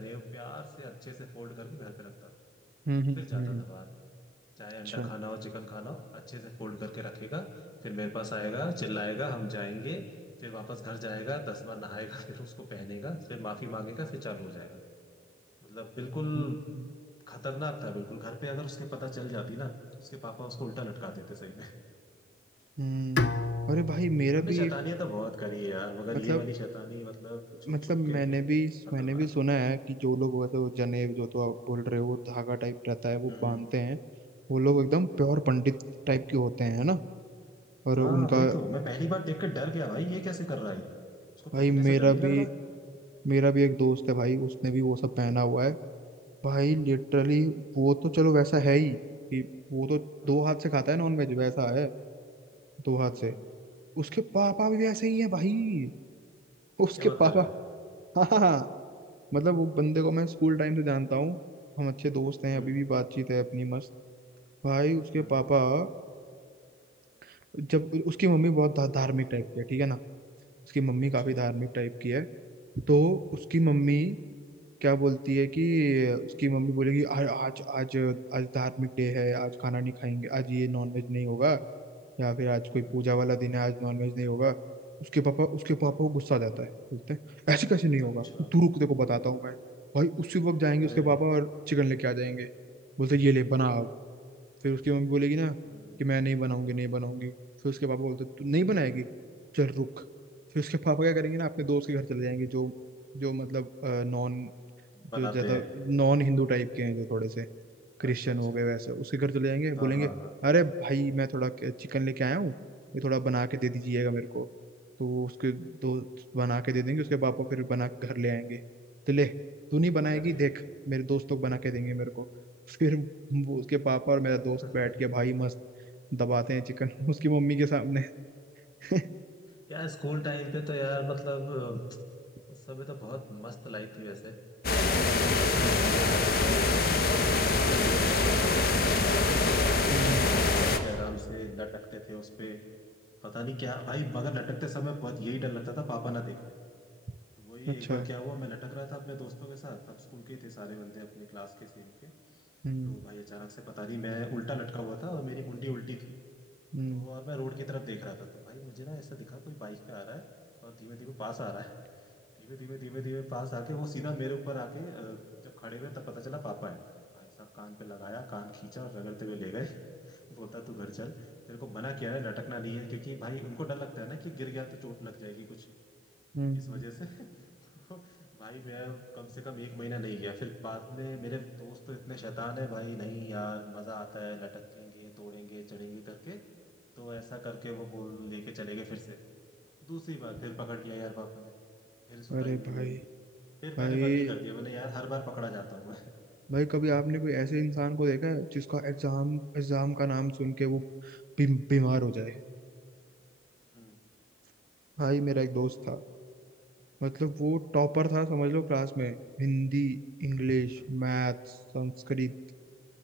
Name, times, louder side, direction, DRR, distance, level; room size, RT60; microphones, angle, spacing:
voice 1, 0.0-2.3 3.2-3.9 4.6-10.0 10.4-14.8 15.6-16.6 17.3-19.7 20.0-21.7 24.3-28.3 28.9-29.3 33.2-33.6 38.0-40.9 41.4-42.5 50.2-50.4 53.0-53.4 57.0-57.5 62.5-62.7 65.2-65.4 71.0-71.3 82.8-83.0 85.8-85.9 88.0-88.1 88.3-88.5 90.8-91.2 95.6-96.1 98.6-99.0 104.9-105.7 108.0-108.4 109.8-110.3 120.1-120.5 124.6-124.9 129.7-131.8 132.5-134.4 135.1-139.3 140.2-142.6 143.2-146.5 147.4-152.1 152.8-156.0 156.9-160.2 160.6-161.7 162.4-166.8 167.1-169.8 170.1-175.7 176.5-177.3 177.8-186.4 187.0-189.2 189.8-191.5 192.1-193.0 193.6-196.1 203.7-204.0 210.8-210.9, left 1 dB, 20° left, 7 dB, 2.0 m, -38 dB
voice 2, 2.9-3.6 4.9-5.1 16.4-16.5 22.8-23.3 23.7-24.7 26.3-26.4 27.7-34.0 34.5-35.8 36.1-37.0 37.8-38.6 41.5-42.5 43.2-45.8 46.4-49.0 49.3-51.9 52.8-53.4 54.0-55.9 56.8-57.5 58.1-58.7 59.3-61.4 61.8-63.9 64.6-65.9 67.5-70.0 70.7-72.3 72.9-73.2 73.5-74.2 74.8-81.6 82.2-84.6 85.0-87.2 87.5-88.2 88.5-89.5 89.9-92.5 93.0-93.9 94.6-95.6 96.0-97.3 97.6-99.1 99.5-100.0 100.5-102.7 103.1-104.5 105.2-107.5 108.0-110.1 110.4-112.5 112.9-114.5 115.0-116.1 116.3-118.6 119.1-119.3 119.7-120.5 120.9-122.2 122.7-125.5 126.1-128.1 128.8-129.1 139.9-140.2 147.7-148.1 152.6-152.9 156.7-157.1 176.3-176.8 192.3-193.0 193.8-194.3 196.5-202.3 205.0-206.0 207.0-211.4 211.7-212.3, right 2 dB, 50° right, 16 dB, 0.7 m, -27 dB
Bowed string instrument, 23.2-26.2, left 3 dB, 65° left, 0.8 m, -34 dB
sound 1, 134.6-140.8, left 3 dB, 50° left, 1.8 m, -25 dB
29.5 x 23.0 x 7.7 m, 2.3 s
head